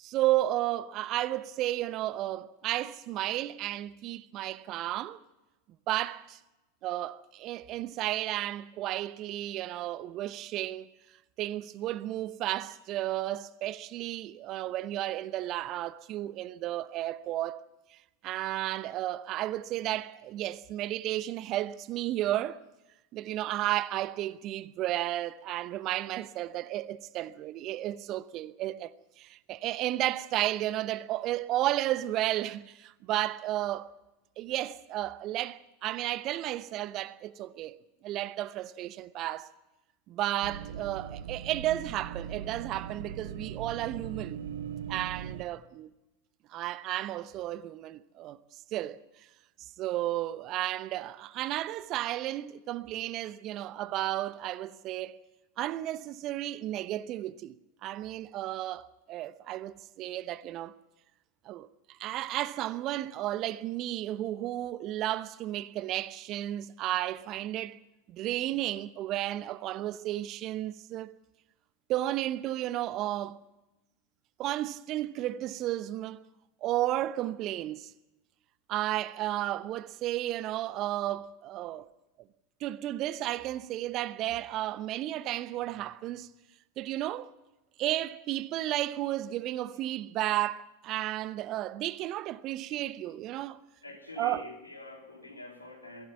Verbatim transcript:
So uh, i I would say, you know uh, I smile and keep my calm, but uh, in- inside I'm quietly, you know wishing things would move faster, especially uh, when you are in the la- uh, queue in the airport. And uh, I would say that yes, meditation helps me here, that you know i i take deep breath and remind myself that it, it's temporary, it- it's okay. It- it- in that style, you know that all all is well. But uh, yes, uh, let I mean, I tell myself that it's okay, let the frustration pass. But uh, it, it does happen, it does happen, because we all are human. And uh, I, I'm also a human uh, still. So, and uh, another silent complaint is, you know, about, I would say, unnecessary negativity. I mean, uh, if I would say that, you know, uh, a- as someone uh, like me who, who loves to make connections, I find it draining when uh, conversations turn into, you know, uh, constant criticism or complaints. I uh, would say, you know, uh, uh, to, to this, I can say that there are many a times what happens, that, you know, if people like who is giving a feedback, and uh, they cannot appreciate you, you know. Uh, Actually, if we are putting effort and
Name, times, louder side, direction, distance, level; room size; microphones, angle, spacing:
voice 1, 0.0-5.2 5.9-6.4 6.8-10.9 11.4-17.6 18.2-22.6 23.1-28.9 29.2-33.9 34.4-37.8 38.0-39.5 40.1-44.5 44.9-45.9 46.5-48.4 48.7-49.0 49.8-55.2 55.6-57.6 57.8-60.7 61.4-67.8 68.1-71.2 71.9-73.4 74.4-76.2 76.6-77.9 78.7-81.9 82.6-86.3 86.8-87.3 87.8-93.6 94.2-94.5, right 14 dB, 45° right, 0.8 m, -33 dB
sound 1, 40.4-45.4, right 8 dB, 65° right, 1.1 m, -40 dB
voice 2, 93.8-96.1, left 2 dB, 90° left, 3.5 m, -45 dB
23.0 x 16.5 x 7.3 m
figure-of-eight pair, 85°, 0 cm